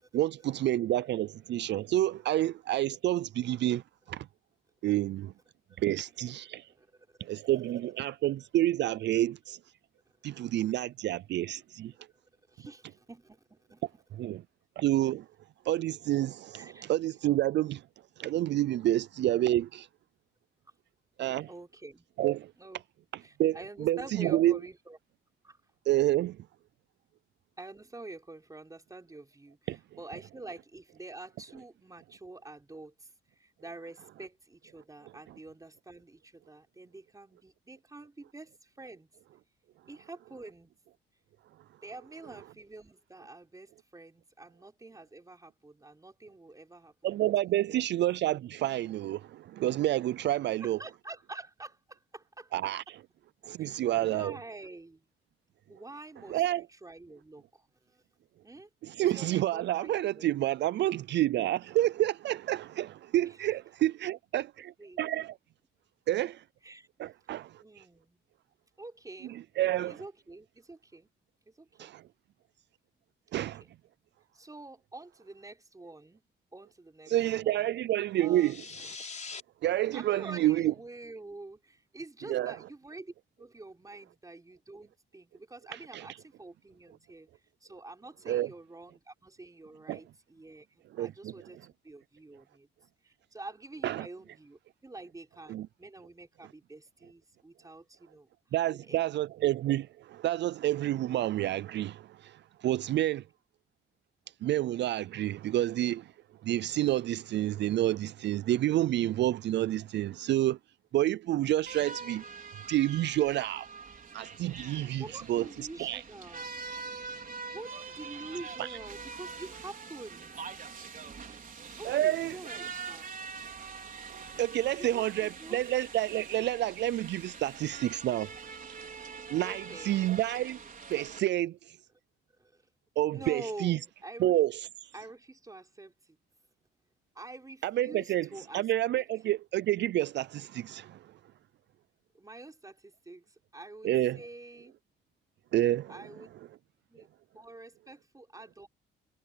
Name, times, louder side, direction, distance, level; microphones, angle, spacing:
voice 1, 0.1-3.8 4.1-4.3 4.8-5.3 5.8-6.7 7.2-9.6 10.2-11.9 14.2-14.4 14.8-15.3 15.6-17.8 18.2-19.9 21.2-21.5 22.2-22.5 23.4-24.6 25.9-26.4 29.7-29.8 47.0-50.8 52.5-52.8 53.4-54.4 56.3-56.6 58.8-64.7 65.0-65.4 66.1-66.4 67.0-67.8 69.6-70.0 71.8-72.0 73.3-73.6 77.1-78.9 79.6-80.7 82.3-82.6 85.7-86.1 88.3-88.5 89.9-90.0 90.9-91.3 93.8-94.1 95.5-95.7 98.5-103.2 104.4-106.1 106.4-110.6 110.9-112.2 112.7-113.7 114.1-116.0 118.6-118.8 121.8-122.4 124.1-128.3 129.3-130.6 130.9-131.8 133.0-133.8 134.2-134.9 137.6-141.1 143.8-144.2 145.5-145.9, right 14 dB, 65° right, 0.4 m, -29 dB
voice 2, 6.8-7.2 12.5-13.8 16.5-16.9 21.5-22.0 22.6-22.8 23.2-25.0 25.4-25.6 27.6-39.1 39.9-40.7 41.8-47.2 47.5-47.8 50.6-52.5 53.5-55.1 55.7-58.0 58.4-58.7 59.0-60.3 63.2-63.4 64.3-64.4 64.8-65.0 66.6-67.1 67.6-68.2 68.8-69.4 69.8-71.1 71.5-71.9 73.3-73.7 74.3-76.2 76.5-77.9 78.2-78.7 79.9-87.3 87.6-91.6 91.8-92.7 93.0-98.3 98.6-99.3 115.0-116.5 117.5-120.4 121.3-121.5 121.8-123.1 124.7-125.6 129.4-130.0 132.4-132.6 133.1-134.3 134.9-136.2 137.1-138.6 138.9-139.3 142.1-144.7 145.9-146.3 146.9-147.1 147.3-148.7, right 2 dB, 15° right, 4.2 m, -47 dB
sound 1, 78.3-79.4, left 4 dB, 35° left, 4.2 m, -42 dB
sound 2, 111.7-131.2, right 5 dB, 45° right, 4.8 m, -44 dB
cardioid pair, 90°, 20 cm